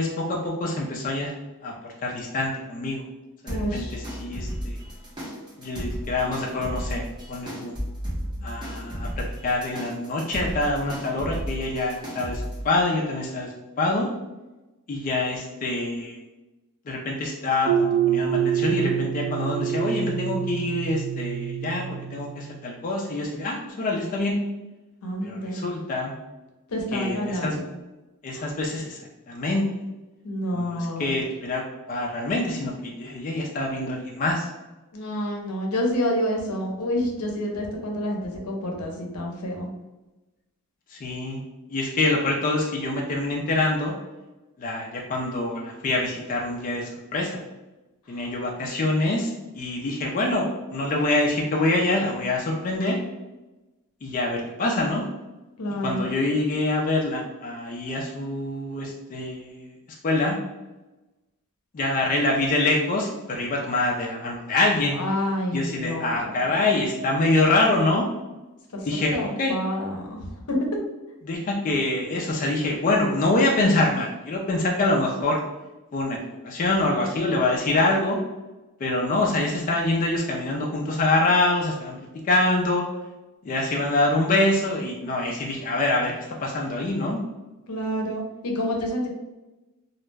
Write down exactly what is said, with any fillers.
poco a poco se empezó a ya a portar distante conmigo. O sea, de repente sí, este, yo le quedábamos de acuerdo, no sé, ponle tú, a, a platicar de la noche a cada una tal hora, que ella ya estaba desocupada, yo también estaba desocupado, y ya este, de repente estaba poniendo atención, y de repente ya cuando uno decía, oye, me tengo que ir este, ya, porque tengo que hacer tal cosa, y yo decía, ah, pues órale, está bien. Ah, pero okay. Resulta que en esas, esas veces exactamente, no es que era para realmente, sino que ella ya estaba viendo a alguien más. No, no, yo sí odio eso. Uy, yo sí detesto cuando la gente se comporta así tan feo. Sí, y es que lo peor de todo es que yo me terminé enterando la, ya cuando la fui a visitar un día de sorpresa. Tenía yo vacaciones y dije, bueno, no le voy a decir que voy allá, la voy a sorprender y ya a ver qué pasa, ¿no? Claro. Y cuando yo llegué a verla ahí a su este, escuela, ya agarré, la vi de lejos, pero iba tomada de la mano de alguien. Ay, y yo así de, no. ah, caray, está medio raro, ¿no? Está dije, ok, deja que eso, o sea, dije, bueno, no voy a pensar mal, quiero pensar que a lo mejor fue una equivocación o algo así, o le va a decir algo, pero no, o sea, ya se estaban yendo ellos caminando juntos agarrados, se estaban platicando, ya se iban a dar un beso, y no, ahí sí dije, a ver, a ver, ¿qué está pasando ahí, no? Claro, ¿y cómo te sentiste?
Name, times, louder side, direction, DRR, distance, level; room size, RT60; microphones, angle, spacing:
voice 1, 0.0-1.3 1.6-1.7 2.0-3.0 3.4-4.8 5.6-7.7 8.4-13.5 13.8-14.1 14.9-16.2 16.9-21.8 22.1-24.4 25.2-26.2 26.9-27.6 28.2-29.0 29.3-29.6 30.5-31.6 31.9-34.5 40.9-41.4 41.7-43.9 44.6-47.4 48.1-49.3 49.6-50.5 50.7-53.0 54.0-55.0 55.8-59.7 60.0-60.4 61.7-65.0 65.5-68.1 68.9-69.6 71.2-75.4 75.9-78.2 78.8-82.0 82.2-82.8 83.4-86.1 86.4-87.2, left 2 dB, 40° left, -1 dB, 0.3 m, -25 dB
voice 2, 3.5-4.0 25.0-25.6 26.7-27.6 28.3-28.5 30.2-31.2 34.9-39.7 48.1-48.3 55.6-56.1 64.9-66.4 68.7-68.9 69.1-69.2 69.5-70.3 87.7-89.1, equal, 80° left, 0 dB, 0.6 m, -28 dB
sound 1, 3.5-12.6, equal, 20° right, 0.7 m, -34 dB
sound 2, 17.7-22.9, right 9 dB, 65° right, 0.3 m, -26 dB
2.3 x 2.0 x 3.2 m, 1.1 s
head